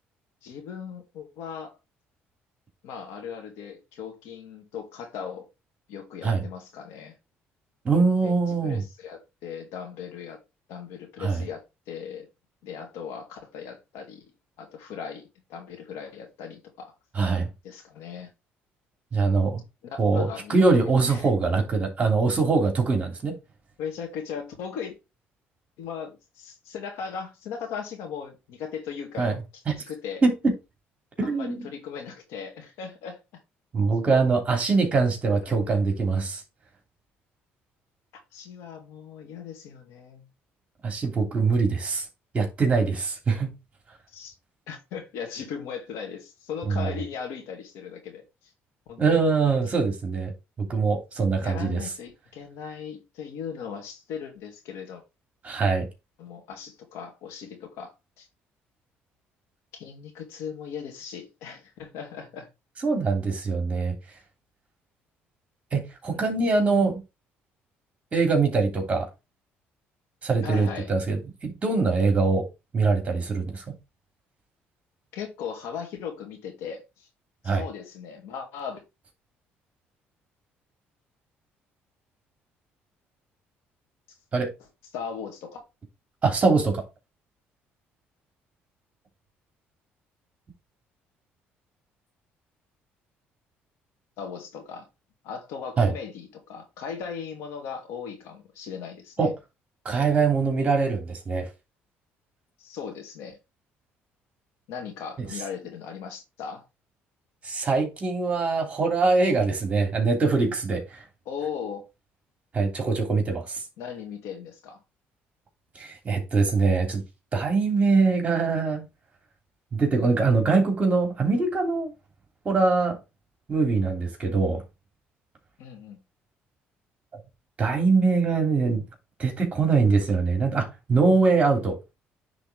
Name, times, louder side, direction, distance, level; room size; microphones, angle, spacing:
voice 1, 0.4-1.8 2.8-5.5 5.9-7.2 8.2-10.4 10.7-12.3 12.6-14.2 14.6-15.2 15.5-16.9 17.6-18.3 19.9-21.3 23.8-25.0 25.8-29.4 29.9-30.2 31.2-33.2 35.5-35.8 38.3-40.2 44.1-44.3 44.7-48.2 48.9-49.2 51.4-55.0 56.2-58.3 59.7-62.5 66.1-66.9 70.4-70.9 75.1-77.1 77.5-78.8 84.9-85.6 94.2-94.9 95.2-99.3 102.6-103.4 104.7-106.6 111.3-111.9 113.8-114.8 125.6-126.0, left 7 dB, 85° left, 2.3 m, -38 dB
voice 2, 7.8-8.8 11.2-11.4 17.1-17.5 19.1-19.6 20.0-23.3 29.2-29.3 29.7-29.8 30.2-30.3 31.2-31.7 33.7-36.4 40.8-42.1 42.3-43.5 46.6-47.0 49.0-50.3 50.6-51.8 55.4-55.9 62.8-63.9 65.7-67.0 68.1-69.1 70.2-72.5 72.7-73.6 77.4-77.6 84.3-84.5 86.2-86.8 95.8-95.9 99.2-99.3 99.8-101.5 107.4-111.0 112.5-113.6 115.7-117.0 117.3-118.8 119.7-121.9 122.4-123.0 123.5-124.6 127.6-128.8 129.2-131.8, right 4 dB, 30° right, 3.0 m, -23 dB
9.7 x 3.9 x 3.6 m
cardioid pair, 105°, 4 cm